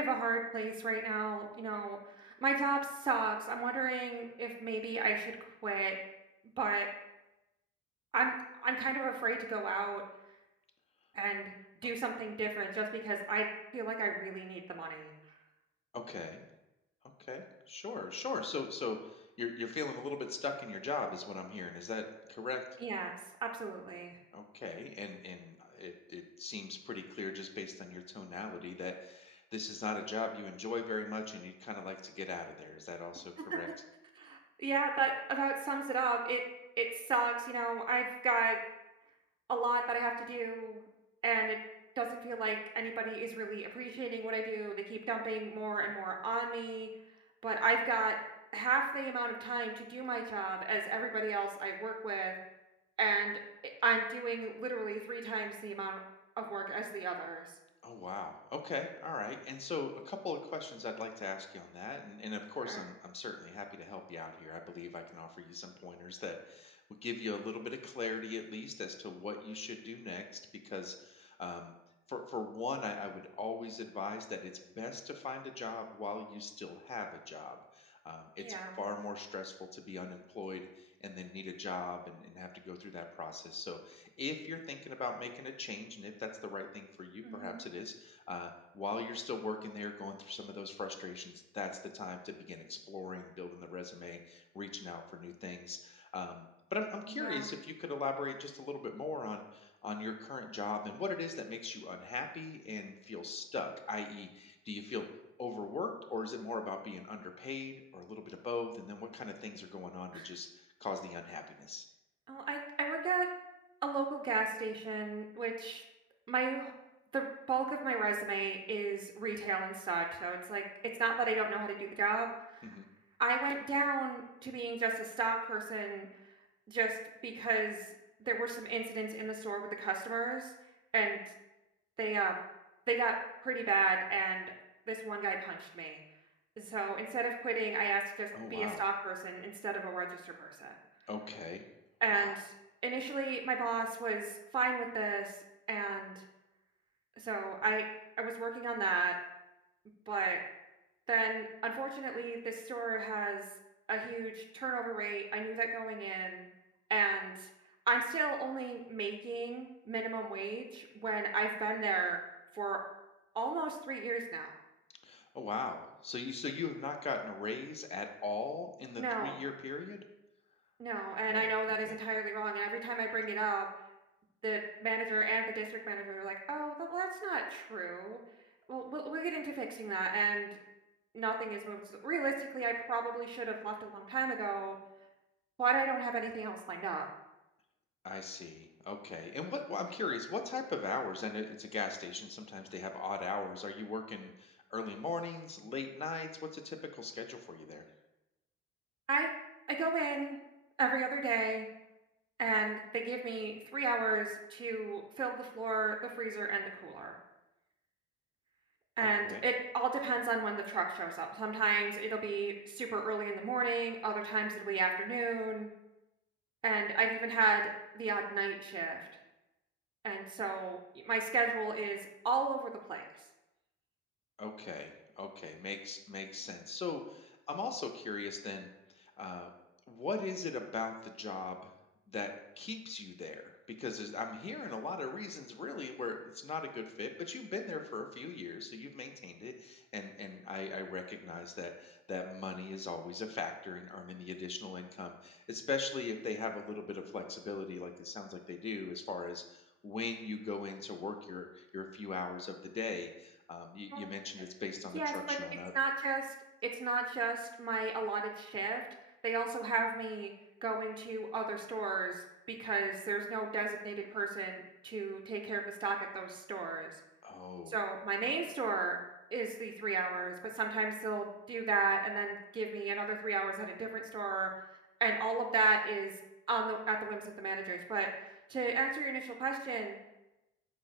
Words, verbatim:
of a hard place right now. You know, my job sucks. I'm wondering if maybe I should quit, but I'm I'm kind of afraid to go out and do something different just because I feel like I really need the money. Okay. Okay. Sure. Sure. So so you're you're feeling a little bit stuck in your job is what I'm hearing. Is that correct? Yes, absolutely. Okay. And and uh, it it seems pretty clear just based on your tonality that this is not a job you enjoy very much and you'd kind of like to get out of there. Is that also correct? Yeah, that about sums it up. It it sucks, you know, I've got a lot that I have to do, and it doesn't feel like anybody is really appreciating what I do. They keep dumping more and more on me, but I've got half the amount of time to do my job as everybody else I work with, and I I'm doing literally three times the amount of work as the others. Oh wow. Okay. All right. And so a couple of questions I'd like to ask you on that. And and of course I'm Sure. I'm certainly happy to help you out here. I believe I can offer you some pointers that will give you a little bit of clarity at least as to what you should do next because um for for one, I, I would always advise that it's best to find a job while you still have a job. Um, it's Yeah. far more stressful to be unemployed and then need a job and, and have to go through that process. So if you're thinking about making a change and if that's the right thing for you, Mhm. perhaps it is, uh, while you're still working there, going through some of those frustrations, that's the time to begin exploring, building the resume, reaching out for new things. Um, but I'm, I'm curious Yeah. if you could elaborate just a little bit more on on your current job and what it is that makes you unhappy and feel stuck, i e, do you feel overworked or is it more about being underpaid or a little bit of both? And then what kind of things are going on to just cause the unhappiness? Oh, I I work at a local gas station, which my the bulk of my resume is retail and such. So it's like it's not that I don't know how to do the job. Hmm. I went down to being just a stock person just because there were some incidents in the store with the customers, and they uh they got pretty bad, and this one guy punched me. So instead of quitting, I asked to just Oh be a wow. stock person instead of a register person. Okay. And Wow. initially, my boss was fine with this, and so I I was working on that, but then unfortunately, this store has a huge turnover rate. I knew that going in, and I'm still only making minimum wage when I've been there for almost three years now. Oh, wow. So you so you have not gotten a raise at all in the No, three-year period? no, and I Oh, know that is okay. entirely wrong, and every time I bring it up, the manager and the district manager are like, "Oh, th that's not true. Well, we'll we'll get into fixing that," and nothing is moved. So realistically, I probably should have left a long time ago, but I don't have anything else lined up. I see. Okay. And what well, I'm curious, what type of hours? I know it's a gas station. Sometimes they have odd hours. Are you working early mornings, late nights? What's a typical schedule for you there? I I go in every other day, and they give me three hours to fill the floor, the freezer, and the cooler. And Okay. it all depends on when the truck shows up. Sometimes it'll be super early in the morning, other times it'll be afternoon, and I've even had the odd night shift. And so my schedule is all over the place. Okay. Okay. Makes makes sense. So I'm also curious then, uh, what is it about the job that keeps you there? Because there's- I'm hearing a lot of reasons really where it's not a good fit, but you've been there for a few years, so you've maintained it. And and I, I recognize that that money is always a factor in earning the additional income, especially if they have a little bit of flexibility, like it sounds like they do, as far as when you go in to work your your few hours of the day. Um, you, you Well, mentioned it's based on the yes, truck but showing it's up. not just it's not just my allotted shift. They also have me going to other stores because there's no designated person to take care of the stock at those stores. Oh, So my main store is the three hours, but sometimes they'll do that and then give me another three hours at a different store, and all of that is on the at the whims of the managers. But to answer your initial question,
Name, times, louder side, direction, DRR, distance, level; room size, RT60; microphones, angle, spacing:
voice 1, 0.0-5.4 5.6-6.0 6.6-6.9 8.1-8.3 8.6-10.0 11.1-11.5 11.8-13.5 13.7-15.1 22.8-23.1 23.4-24.2 33.5-33.6 34.2-36.4 36.8-38.6 39.5-40.8 41.2-41.6 42.0-46.9 47.4-48.1 48.5-52.3 53.0-53.3 53.8-56.0 56.4-57.5 62.6-62.8 78.4-78.8 87.2-87.6 97.2-97.5 110.1-110.3 112.3-113.3 113.8-115.8 116.3-116.7 117.1-120.6 121.0-122.8 123.2-126.1 126.7-127.0 127.2-127.9 128.3-130.5 130.9-131.2 132.0-132.3 132.9-133.1 133.4-134.5 134.9-136.0 136.6-140.7 142.0-142.5 142.8-145.3 145.7-146.2 147.2-147.8 148.2-149.1 150.1-150.4 151.1-153.4 153.9-156.5 156.9-157.5 157.9-162.2 162.5-162.8 163.3-164.5 169.0-169.3 170.8-173.7 174.4-178.2 178.7-180.5 181.1-184.8 185.6-187.0 199.1-199.3 199.7-200.4 200.8-201.7 202.4-207.2 209.0-215.7 216.6-219.1 220.0-222.0 222.2-223.0 253.9-254.1 254.9-255.4 255.7-256.3 256.8-258.8 259.2-260.3 260.6-266.9 267.7-269.0 269.3-274.5 275.0-276.1 276.5-280.0, right 4 dB, 25° right, 2 dB, 0.4 m, -34 dB
voice 2, 15.9-16.5 17.2-22.6 24.3-33.7 57.8-71.7 72.1-96.5 96.7-105.0 105.4-111.8 122.6-122.9 138.3-138.8 141.1-141.6 142.1-142.4 165.0-170.0 171.3-171.5 171.9-172.0 188.0-197.8 209.0-209.4 224.4-229.5 229.9-231.7 232.1-233.4 233.7-255.7 267.2-267.8, left 4 dB, 30° left, 7 dB, 0.4 m, -41 dB
4.5 x 2.1 x 4.1 m, 0.94 s
cardioid pair, 90°, 20 cm